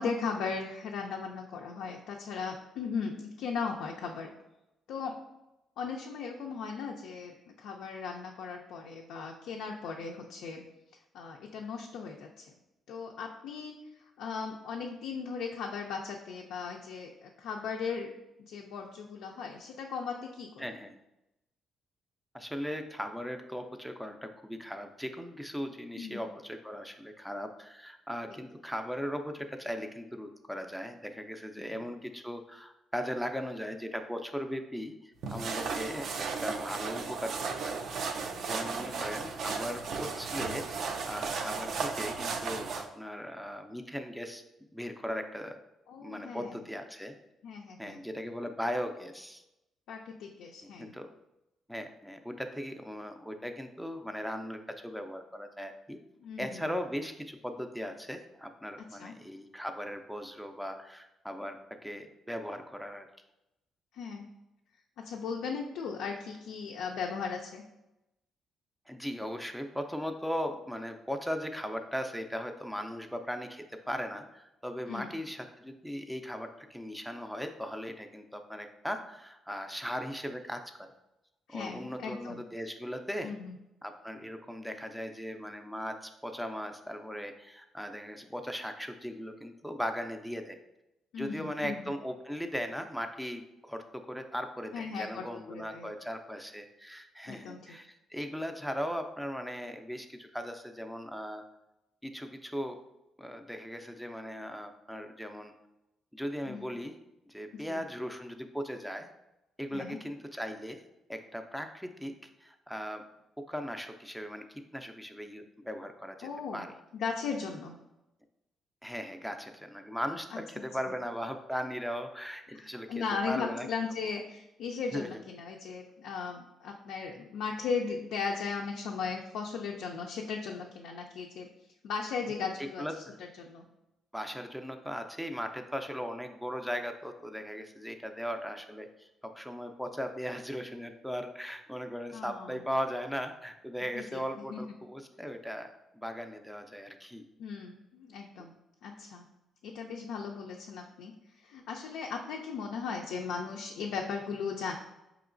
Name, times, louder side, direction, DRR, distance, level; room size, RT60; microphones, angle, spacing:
voice 1, 0.0-4.3 4.9-5.2 5.8-10.6 11.1-12.5 12.9-13.8 14.2-18.2 18.5-20.7 26.0-26.2 31.6-31.7 38.9-39.1 45.9-46.5 47.4-48.0 49.9-50.9 56.2-56.6 59.0-59.1 63.9-64.3 65.0-67.6 74.9-75.1 81.5-82.4 83.2-83.6 91.1-91.8 94.7-95.9 97.3-97.8 106.5-106.7 107.5-107.8 109.7-110.0 116.2-116.6 116.9-117.8 122.5-122.6 122.9-131.5 131.8-132.8 133.4-133.7 142.1-142.5 143.9-144.2 144.5-144.6 147.4-148.6 148.8-149.3 149.6-154.7, left 5 dB, 85° left, 1 dB, 0.4 m, -37 dB
voice 2, 20.6-20.9 22.3-38.2 38.5-40.7 41.0-44.4 44.7-45.6 46.0-47.1 47.8-49.4 50.6-51.1 51.7-56.0 56.4-63.1 68.9-80.6 81.5-83.3 83.8-90.6 91.2-101.4 102.0-102.8 103.2-105.5 106.1-106.9 107.3-109.1 109.6-110.8 111.1-113.0 113.5-114.4 114.7-116.7 118.8-123.7 124.9-125.1 132.6-133.2 134.1-147.2, equal, ahead, 5 dB, 0.4 m, -38 dB
sound 1, 35.2-42.9, right 5 dB, 65° right, 0.4 m, -35 dB
4.8 x 2.9 x 2.5 m, 0.92 s
cardioid pair, 90°, 0 cm